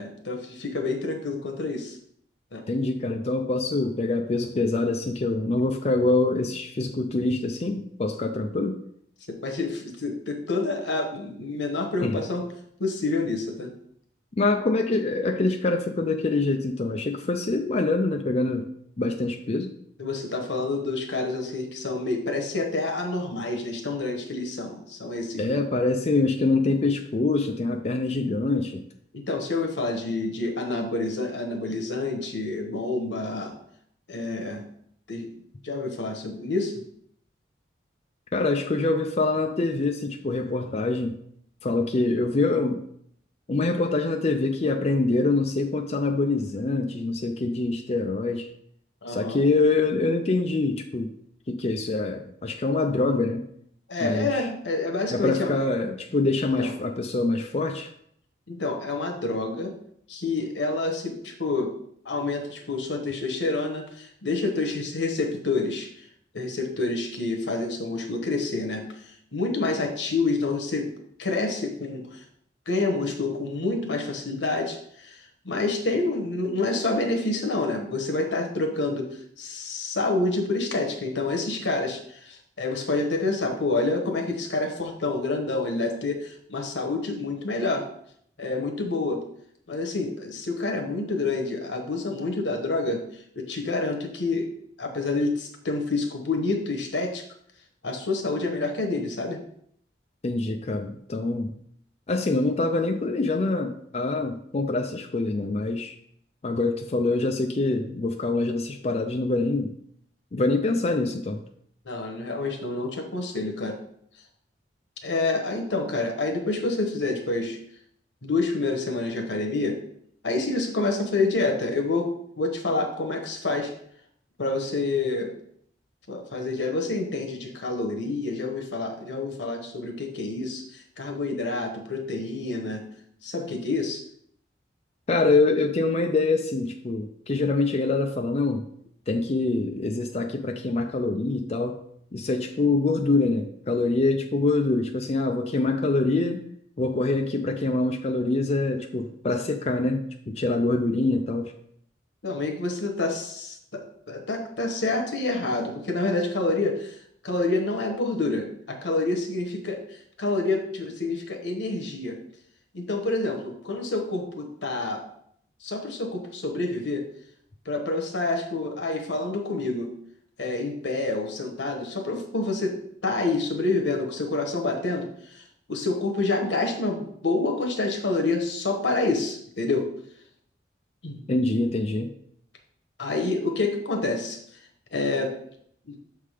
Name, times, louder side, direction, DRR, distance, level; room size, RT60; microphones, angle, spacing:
voice 1, 0.0-2.0 2.5-2.6 9.3-12.4 12.8-13.8 20.0-25.6 29.1-33.5 34.1-34.7 35.1-35.3 35.6-36.8 49.0-49.4 53.9-55.5 56.6-56.7 58.5-59.7 60.1-61.8 62.0-65.9 66.3-72.2 72.7-87.9 88.4-89.2 89.7-93.1 93.3-94.5 94.8-97.2 97.8-99.4 111.8-113.8 115.0-117.6 118.2-119.8 120.2-123.7 124.4-125.3 126.1-132.9 133.2-134.0 152.2-157.0 157.2-162.2 162.7-165.0 165.6-167.1 167.6-169.9 170.4-179.9 181.0-181.2 183.0-184.4 184.9-185.3 185.9-186.0, left 3 dB, 85° left, 4 dB, 1.1 m, -28 dB
voice 2, 2.7-8.8 12.0-12.2 14.4-18.7 19.0-19.7 25.4-28.8 38.3-41.2 41.6-42.8 43.5-48.5 49.1-51.1 51.5-53.4 54.0-54.5 55.1-57.9 100.2-101.5 102.1-105.9 106.4-109.7 110.3-111.4 135.1-138.6 139.1-141.8 142.1-146.4 146.8-151.5 181.3-182.1, left 3 dB, 35° left, 3 dB, 0.4 m, -25 dB
6.6 x 3.6 x 4.8 m, 0.67 s
head